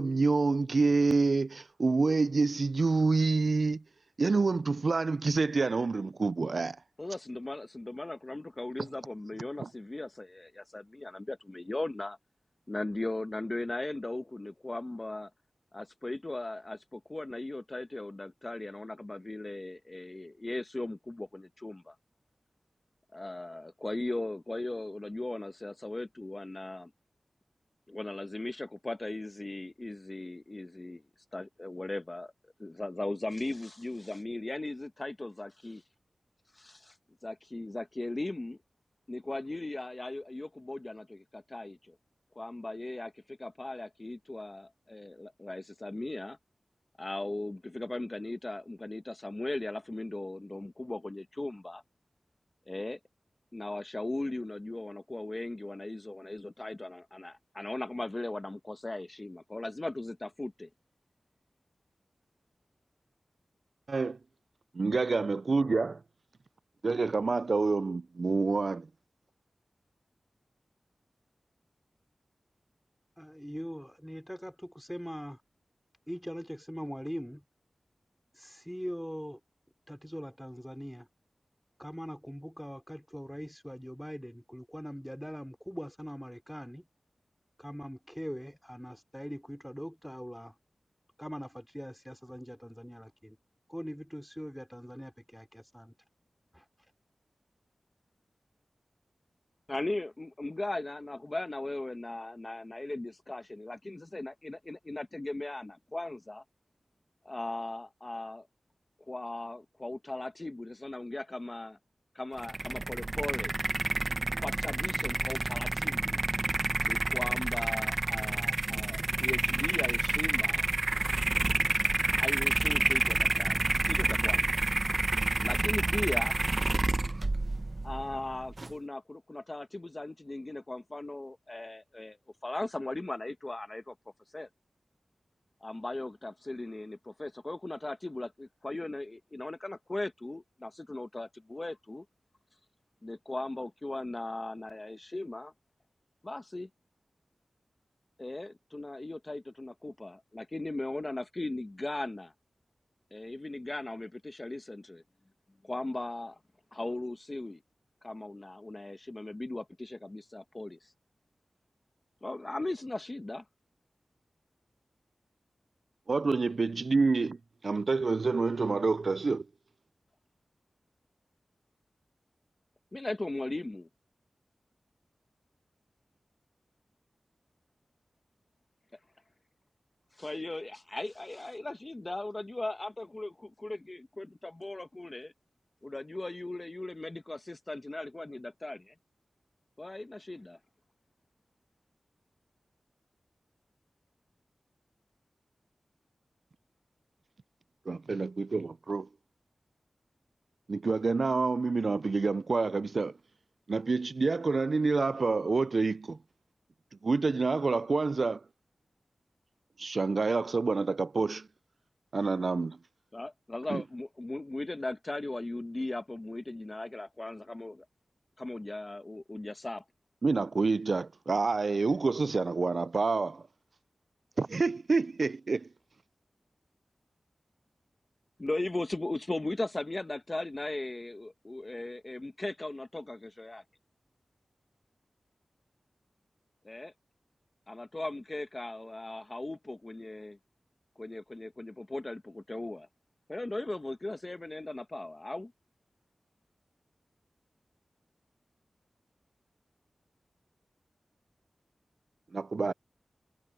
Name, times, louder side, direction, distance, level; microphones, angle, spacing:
voice 1, 0.0-3.8 4.2-6.8 9.6-9.7 63.9-64.2 64.7-66.0 66.8-68.9 166.1-167.4 167.6-169.5 197.9-199.1 200.7-203.1 203.7-206.2 207.0-208.4 209.8-211.5 212.1-212.8 213.7-213.8 220.2-223.4 224.4-225.7 252.3-252.7, right 4 dB, 70° right, 0.3 m, -28 dB
voice 2, 7.0-12.2 12.7-15.3 15.7-21.9 23.1-26.9 27.9-31.0 31.3-32.3 32.6-35.8 36.5-37.0 37.2-38.6 39.1-42.0 42.3-46.4 47.0-51.8 52.7-53.0 53.5-60.7 99.7-106.4 107.2-108.5 109.1-111.8 112.1-113.5 114.4-116.2 116.8-120.6 122.2-124.5 125.4-126.4 127.8-132.2 132.4-133.9 134.3-134.5 135.6-142.0 143.0-145.5 146.2-146.7 148.2-152.3 153.1-155.0 155.6-156.4 156.7-157.6 158.0-160.9 162.2-163.4 172.9-173.9 180.1-185.3 185.8-188.9 189.8-190.6 213.1-217.8 218.4-219.8 228.4-233.6 236.6-236.9 237.7-240.4 241.0-242.9 243.3-245.5, left 2 dB, 35° left, 1.2 m, -38 dB
voice 3, 73.2-75.4 76.1-77.4 78.4-79.4 79.9-81.1 81.8-86.9 87.6-90.6 91.2-93.4 93.7-95.9 96.5-96.6, equal, ahead, 3.9 m, -42 dB
sound 1, 112.4-128.7, right 2 dB, 45° right, 0.8 m, -29 dB
wide cardioid pair, 65°, 0 cm